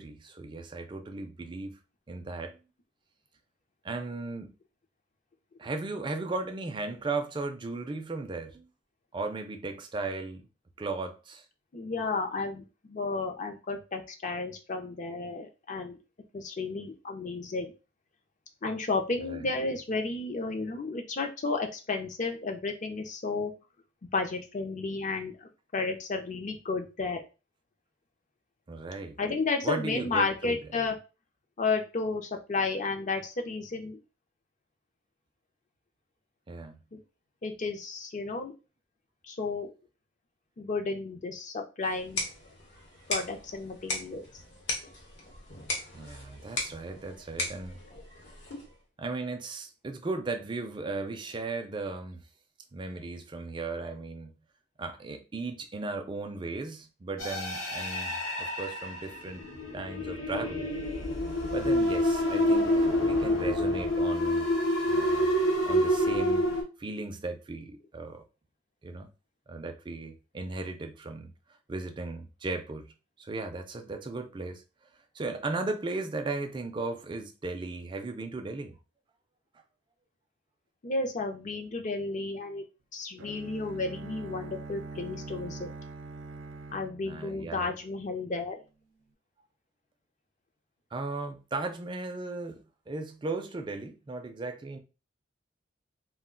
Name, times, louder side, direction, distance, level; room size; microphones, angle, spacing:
voice 1, 0.0-1.8 2.1-2.6 3.8-4.5 5.6-8.7 9.1-10.5 10.8-11.4 19.2-19.5 28.7-29.2 29.6-30.6 36.5-36.8 45.9-47.8 49.0-52.2 52.7-54.3 54.8-59.5 59.7-60.7 61.5-64.5 64.9-65.3 65.6-66.5 66.8-68.2 68.8-69.1 69.5-71.3 71.7-74.6 75.1-78.8 87.0-87.7 90.9-94.8, right 3 dB, 25° right, 0.4 m, -36 dB
voice 2, 11.7-16.0 16.3-17.7 18.6-23.5 24.1-27.2 29.2-31.0 31.6-34.0 36.9-37.0 37.4-38.5 39.3-39.7 40.6-42.2 43.1-44.2 80.8-82.6 82.9-85.7 86.7-88.6, left 3 dB, 40° left, 0.5 m, -32 dB
sound 1, 41.8-48.8, left 2 dB, 65° left, 1.0 m, -38 dB
sound 2, 57.2-66.6, equal, 85° left, 0.7 m, -27 dB
Bowed string instrument, 83.2-88.1, right 3 dB, 85° right, 0.5 m, -43 dB
2.2 x 2.2 x 3.7 m
head